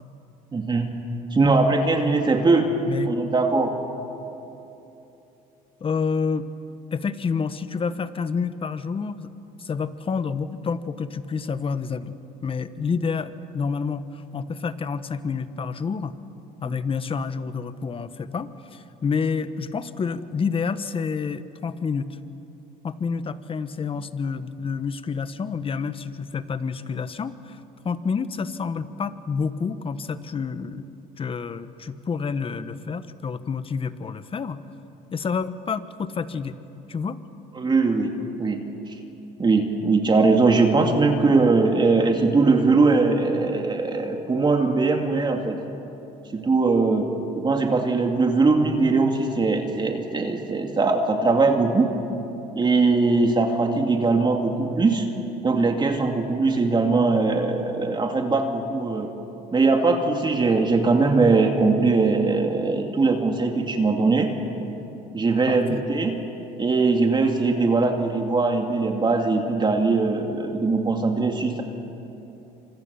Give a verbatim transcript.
Mhm. Sinon, après quinze minutes, c'est peu. On Mais est d'accord. euh, effectivement, si tu vas faire quinze minutes par jour, ça va prendre beaucoup de temps pour que tu puisses avoir des habits. Mais l'idéal, normalement, on peut faire quarante-cinq minutes par jour, avec bien sûr un jour de repos, on ne fait pas. Mais je pense que l'idéal, c'est trente minutes. trente minutes après une séance de, de musculation, ou bien même si tu ne fais pas de musculation, trente minutes, ça semble pas beaucoup, comme ça tu, tu, tu pourrais le, le faire, tu peux te motiver pour le faire, et ça va pas trop te fatiguer, tu vois? Oui, oui, oui. Oui, oui, tu as raison. Je pense même que euh, et surtout le vélo est, est pour moi le meilleur moyen en fait. Surtout, euh, je pense que c'est parce que le, le vélo, mine de rien aussi, c'est, c'est, c'est, c'est- ça, ça travaille beaucoup et ça fatigue également beaucoup plus. Donc les caisses sont beaucoup plus également, euh, en fait, battent beaucoup. euh. Mais il n'y a pas de souci, j'ai, j'ai quand même euh, compris euh, tous les conseils que tu m'as donnés. Je vais Parfait. noter et je vais essayer de, voilà, de revoir un peu les bases et puis d'aller, euh, de me concentrer sur ça.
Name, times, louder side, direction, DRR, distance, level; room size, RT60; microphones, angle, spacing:
voice 1, 0.5-0.9 1.3-2.7 3.1-3.7 16.7-16.8 37.6-39.0 39.4-45.6 46.3-47.1 47.4-51.9 52.5-55.1 55.4-59.1 59.5-64.3 65.1-66.1 66.6-71.6, right 3 dB, 25° right, 3 dB, 2.5 m, -21 dB
voice 2, 5.8-6.5 6.9-9.3 9.6-12.1 12.4-16.1 16.6-22.2 22.8-27.6 27.8-30.9 31.2-34.6 35.1-36.6 36.9-37.2 65.5-65.8, left 5 dB, 30° left, 12 dB, 1.3 m, -28 dB
26.0 x 25.5 x 7.1 m, 2.9 s
supercardioid pair, 95°, 17 cm